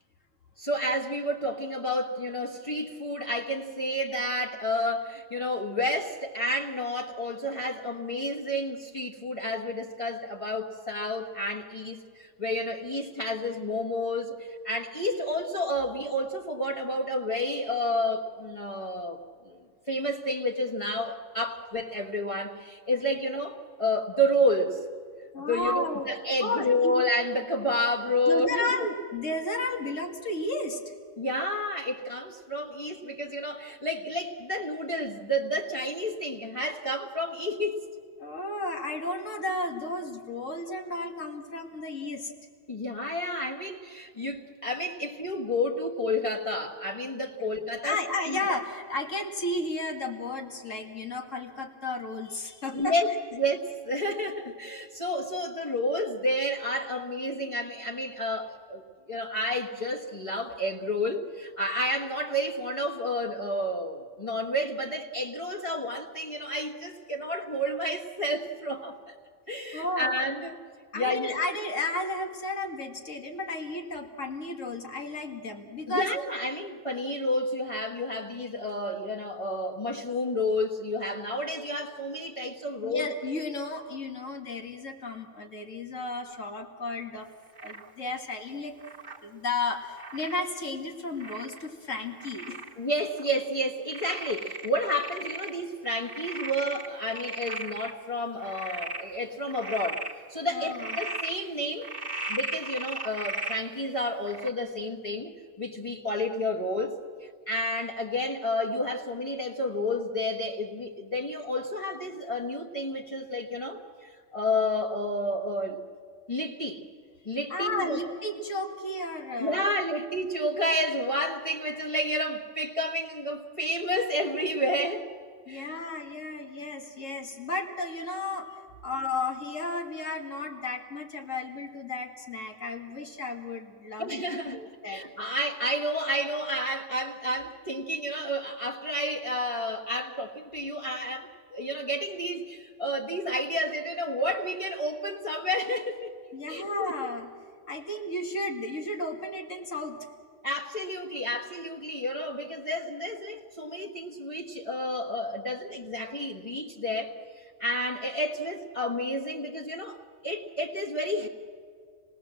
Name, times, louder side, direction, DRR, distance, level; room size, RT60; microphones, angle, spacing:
voice 1, 0.6-19.2 19.4-19.6 19.9-24.8 25.5-28.9 31.2-37.8 42.7-48.0 48.3-48.4 52.7-58.8 59.1-69.1 69.5-70.5 70.9-71.4 75.9-83.1 92.8-100.0 100.3-101.9 102.3-115.8 116.3-116.8 117.2-118.0 119.4-125.1 125.5-125.8 134.0-146.2 146.5-146.9 150.4-161.3, left 1 dB, 25° left, -2 dB, 1.5 m, -30 dB
voice 2, 25.3-26.1 26.4-27.0 28.3-30.9 38.2-42.3 47.4-47.5 47.8-52.9 69.7-70.1 70.9-76.1 82.8-87.3 87.6-88.7 89.2-92.6 100.5-100.9 117.5-119.7 125.5-134.2 134.5-135.0 146.3-147.3 147.7-150.0, left 2 dB, 85° left, 4 dB, 2.2 m, -33 dB
Frog, 87.6-87.9 88.8-89.2 90.0-90.4 91.2-91.7 92.2-92.7 93.2-93.3 93.9-95.5 95.9-97.9 98.4-99.0 99.5-100.1 100.6-101.3 101.8-103.6 104.3-104.5, right 2 dB, 40° right, 1.6 m, -36 dB
27.5 x 18.5 x 7.6 m, 2.1 s
omnidirectional pair, 1.3 m